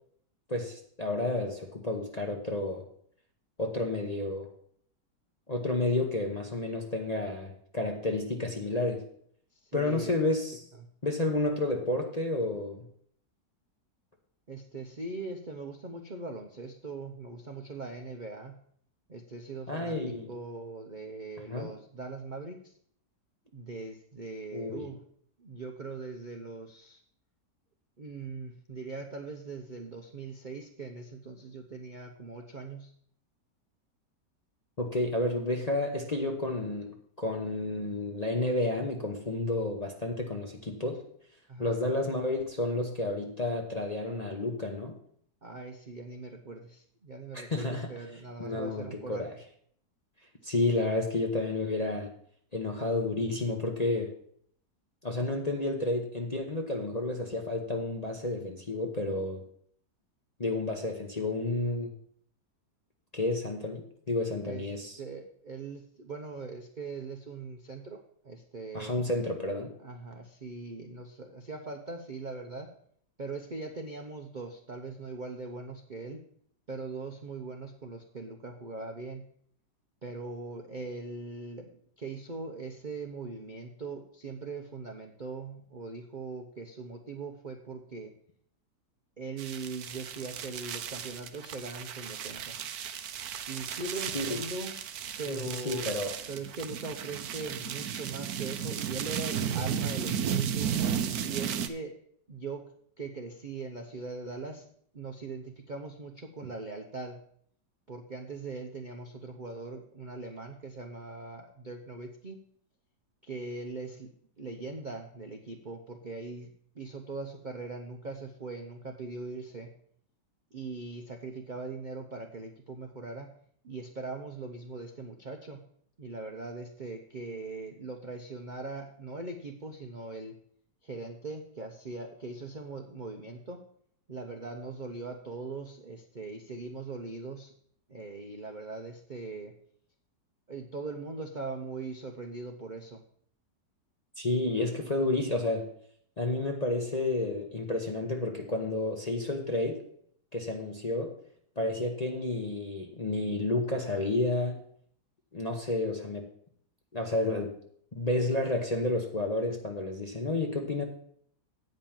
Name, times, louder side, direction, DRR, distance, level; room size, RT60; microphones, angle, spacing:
voice 1, 0.5-2.8 3.6-4.5 5.5-9.0 9.7-10.6 11.0-12.8 19.7-20.3 21.5-21.7 24.5-24.9 34.8-41.0 41.6-45.0 47.3-47.9 48.4-49.3 50.4-52.1 52.5-54.1 55.0-59.4 60.4-61.9 63.1-64.9 68.7-69.7 94.1-94.2 95.3-95.4 95.6-96.2 144.2-145.7 146.2-149.8 150.3-151.1 151.6-154.6 155.3-156.3 156.9-157.5 157.9-160.8, left 2 dB, 30° left, 1 dB, 0.8 m, -31 dB
voice 2, 9.5-10.1 10.7-10.9 14.5-18.6 19.1-22.7 23.5-25.0 25.4-27.0 28.0-32.9 41.5-41.7 45.4-49.3 64.5-64.6 64.9-69.0 69.8-72.7 73.2-76.2 76.7-79.3 80.0-81.7 82.0-88.1 89.2-92.7 93.5-94.7 95.2-95.9 96.3-100.8 101.2-102.0 102.3-102.7 103.0-104.7 104.9-107.2 107.9-112.4 113.2-114.1 114.4-116.5 116.7-119.7 120.5-123.3 123.6-125.6 126.0-130.4 130.8-133.6 134.1-137.5 137.9-139.5 140.5-143.0, right 3 dB, 45° right, 3 dB, 0.6 m, -41 dB
sound 1, 89.4-101.7, right 8 dB, 65° right, 1.1 m, -34 dB
8.9 x 5.4 x 7.2 m, 0.63 s
omnidirectional pair, 1.9 m